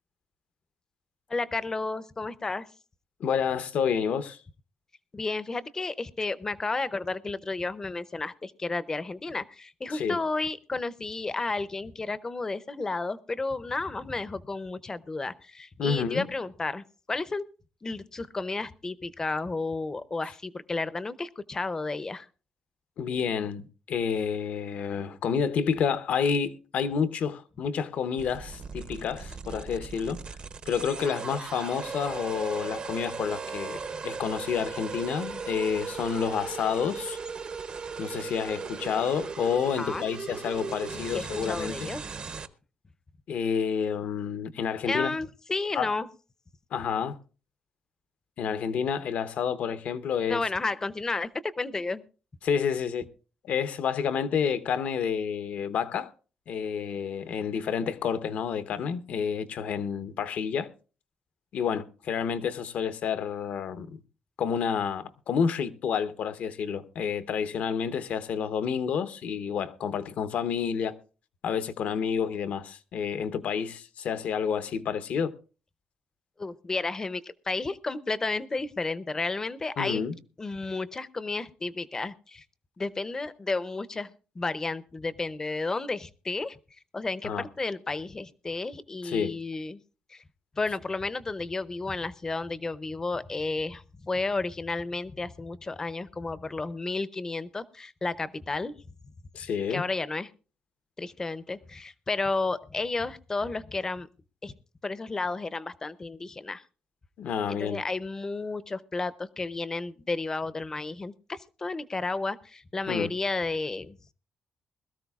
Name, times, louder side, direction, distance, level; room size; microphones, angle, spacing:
voice 1, 1.3-2.7 5.1-17.5 17.8-22.3 39.8-40.0 40.8-42.0 44.9-46.1 50.3-52.0 76.4-80.0 80.4-82.4 82.8-86.6 86.9-89.8 90.1-90.2 90.6-98.7 99.7-100.3 101.0-104.1 104.4-104.5 104.8-106.6 107.5-114.1, left 3 dB, 20° left, 0.6 m, -32 dB
voice 2, 3.2-4.4 9.9-10.2 15.8-16.3 23.0-30.2 30.7-37.2 38.0-41.9 43.3-45.2 45.7-46.0 46.7-47.2 48.4-50.4 52.4-53.1 53.4-56.1 56.5-60.7 61.5-64.0 64.4-71.0 71.4-75.3 79.8-80.1 87.2-87.5 89.0-89.4 99.3-99.8 107.2-107.8 112.9-113.1, left 7 dB, 70° left, 0.8 m, -29 dB
sound 1, 28.2-42.5, right 5 dB, 40° right, 0.7 m, -37 dB
21.0 x 13.5 x 2.3 m
cardioid pair, 135°, 3 cm